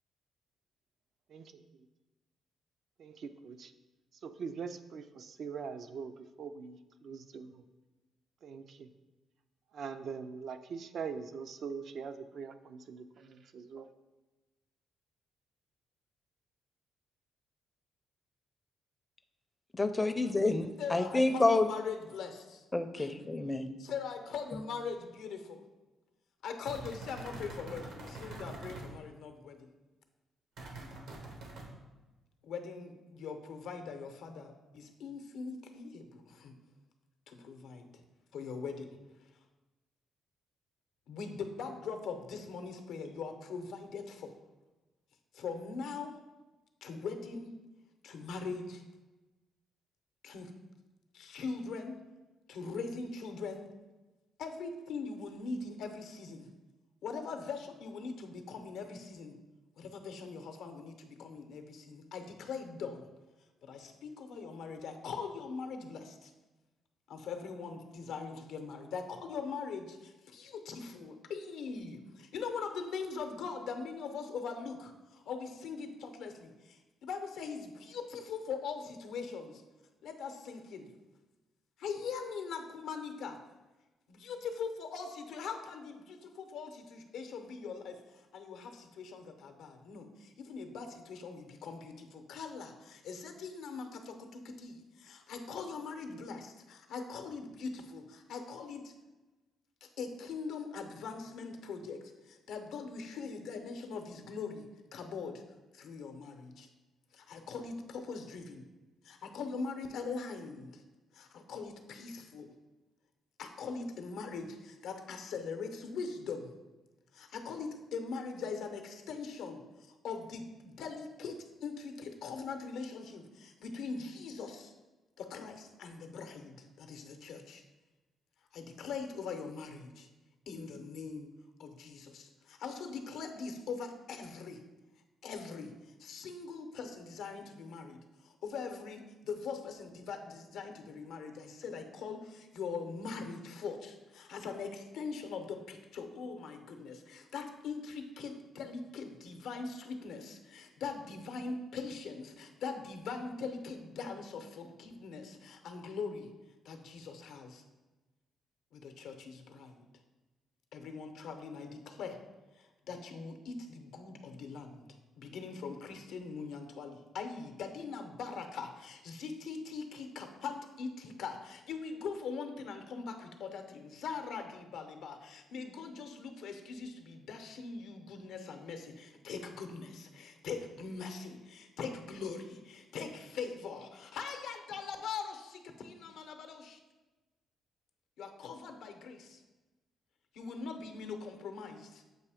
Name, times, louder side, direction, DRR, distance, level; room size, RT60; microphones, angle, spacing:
voice 1, 3.0-3.7 4.2-7.6 8.4-8.9 9.7-13.9, right 6 dB, 60° right, 9 dB, 0.4 m, -43 dB
voice 2, 19.7-21.7 22.7-23.7, left 2 dB, 20° left, 8 dB, 0.4 m, -29 dB
voice 3, 20.8-22.6 23.0-23.2 23.8-25.6 26.4-29.7 32.4-36.5 37.3-38.0 38.3-38.9 41.1-44.3 45.3-46.2 46.8-47.5 48.0-48.8 50.2-50.5 51.1-52.0 52.5-53.7 54.4-56.5 57.0-59.4 59.8-63.1 63.6-66.3 67.1-79.6 80.0-80.9 81.8-83.4 84.1-98.9 99.8-105.4 105.7-106.7 107.1-108.7 109.0-110.8 111.1-112.5 113.4-116.6 117.1-124.7 125.2-127.6 128.5-130.1 130.5-131.3 131.6-134.6 135.2-156.3 156.6-157.6 158.7-159.9 160.7-162.2 162.5-164.9 165.2-186.8 188.2-189.4 190.3-192.0, left 5 dB, 80° left, 6 dB, 0.7 m, -42 dB
sound 1, 26.7-28.9 30.6-31.6, right 2 dB, 85° right, 1.3 m, -45 dB
7.7 x 2.7 x 4.9 m, 1.1 s
cardioid pair, 90°, 0 cm